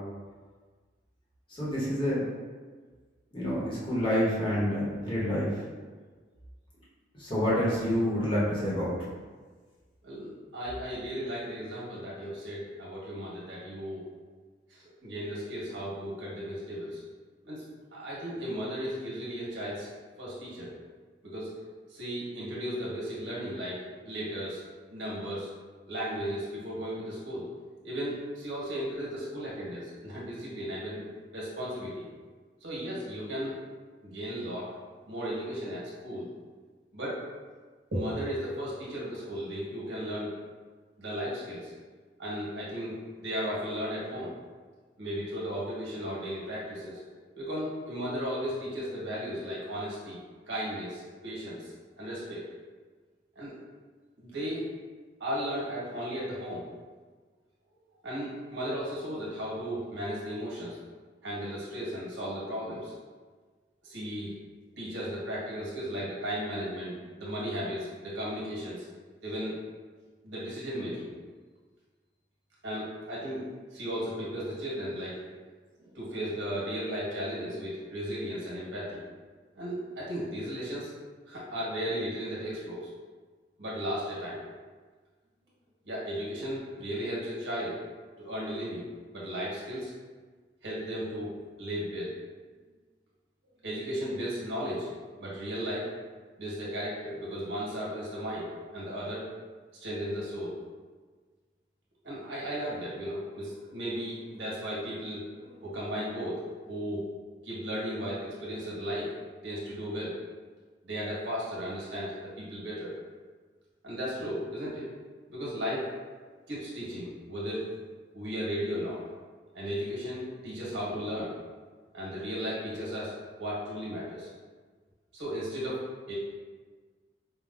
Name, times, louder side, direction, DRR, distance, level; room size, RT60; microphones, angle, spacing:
voice 1, 1.5-2.2 3.3-5.6 7.2-8.9, equal, 30° left, -8 dB, 1.0 m, -28 dB
voice 2, 10.0-14.0 14.7-17.0 17.4-17.6 17.9-19.9 20.2-20.7 21.2-21.5 21.9-23.8 24.0-24.6 24.9-25.5 25.9-27.5 27.8-31.0 31.3-32.1 32.6-33.6 34.0-34.7 35.1-36.3 36.9-37.2 37.9-40.4 41.0-41.7 42.2-44.3 45.0-47.0 47.4-50.2 50.5-51.7 52.0-52.4 53.3-53.5 54.2-54.7 55.2-56.7 58.0-60.8 61.2-62.9 63.8-64.3 64.8-68.9 69.2-69.6 70.2-71.1 72.6-75.2 75.8-79.0 79.6-80.9 81.3-82.9 83.6-84.4 85.8-87.8 88.2-88.8 89.1-89.9 90.6-92.1 93.6-95.9 96.4-99.2 99.8-100.6 102.0-107.0 107.4-109.1 109.4-110.1 110.8-112.9 113.8-114.9 115.3-115.9 116.5-117.7 118.1-119.0 119.5-121.4 121.9-123.1 123.4-124.3 125.1-126.1, equal, 85° right, -7 dB, 1.3 m, -35 dB
4.8 x 2.2 x 2.5 m, 1.4 s
head